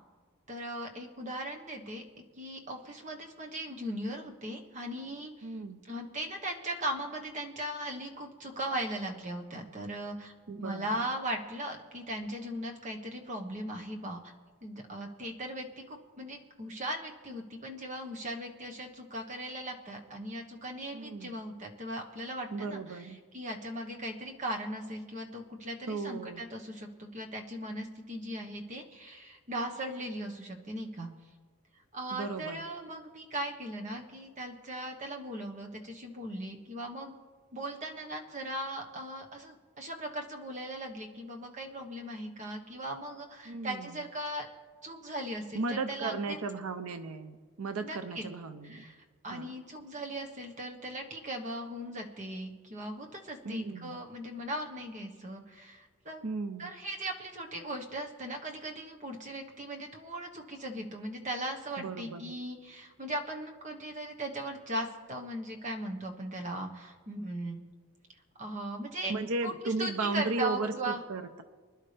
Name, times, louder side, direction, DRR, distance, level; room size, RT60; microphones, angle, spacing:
voice 1, 0.5-2.0 2.3-5.5 5.8-14.3 14.6-31.1 31.9-37.2 37.5-44.5 44.8-46.4 47.8-48.2 48.6-49.0 49.2-56.2 56.6-67.7 68.4-69.1 69.4-71.0, right 1 dB, 35° right, 2 dB, 1.3 m, -38 dB
voice 2, 5.4-5.8 10.5-11.0 20.9-21.4 22.5-23.2 25.9-26.4 32.1-32.6 43.4-43.9 45.5-48.9 49.3-49.5 53.4-54.0 56.2-56.7 61.8-62.3 69.1-71.4, right 3 dB, 75° right, 9 dB, 0.7 m, -35 dB
25.0 x 11.0 x 3.4 m, 1.5 s
head